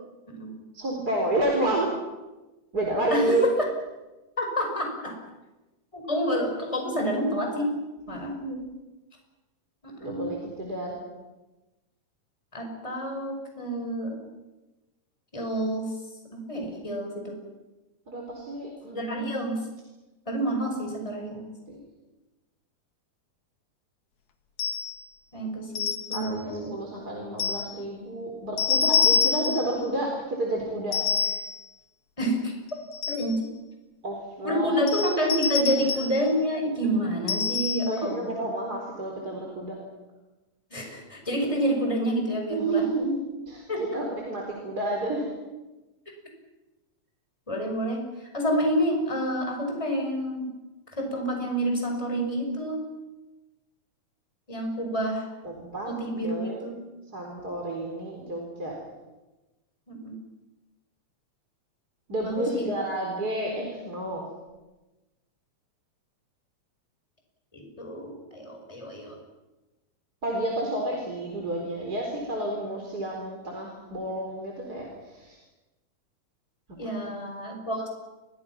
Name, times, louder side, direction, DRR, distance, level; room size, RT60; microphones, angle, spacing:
voice 1, 0.7-1.9 2.7-3.5 8.1-8.7 10.0-11.0 18.1-19.3 20.6-21.8 26.1-31.4 34.0-34.8 35.7-35.9 37.9-39.8 42.5-43.2 43.4-45.3 55.4-56.5 57.1-58.7 62.1-64.2 70.2-75.4 76.8-77.1, right 1 dB, 30° right, -1 dB, 4.6 m, -30 dB
voice 2, 3.1-3.5 4.4-5.2 5.9-7.7 8.1-8.3 9.8-10.3 12.5-14.2 15.3-16.0 16.3-17.4 18.9-19.6 20.3-21.4 25.3-26.8 32.2-32.5 33.1-33.5 34.4-38.5 40.7-42.9 43.7-43.9 47.5-50.5 51.0-52.8 54.5-55.3 55.9-56.8 59.9-60.2 62.2-62.7 67.5-69.2 76.8-77.9, equal, 10° left, 2 dB, 5.4 m, -28 dB
sound 1, 24.6-25.0 25.8-26.4 27.4-27.7 28.6-29.8 30.9-31.6 32.7-33.4 34.9-36.2 37.3-38.0, left 6 dB, 80° left, 3.1 m, -26 dB
29.5 x 24.0 x 6.0 m, 1.1 s
omnidirectional pair, 3.4 m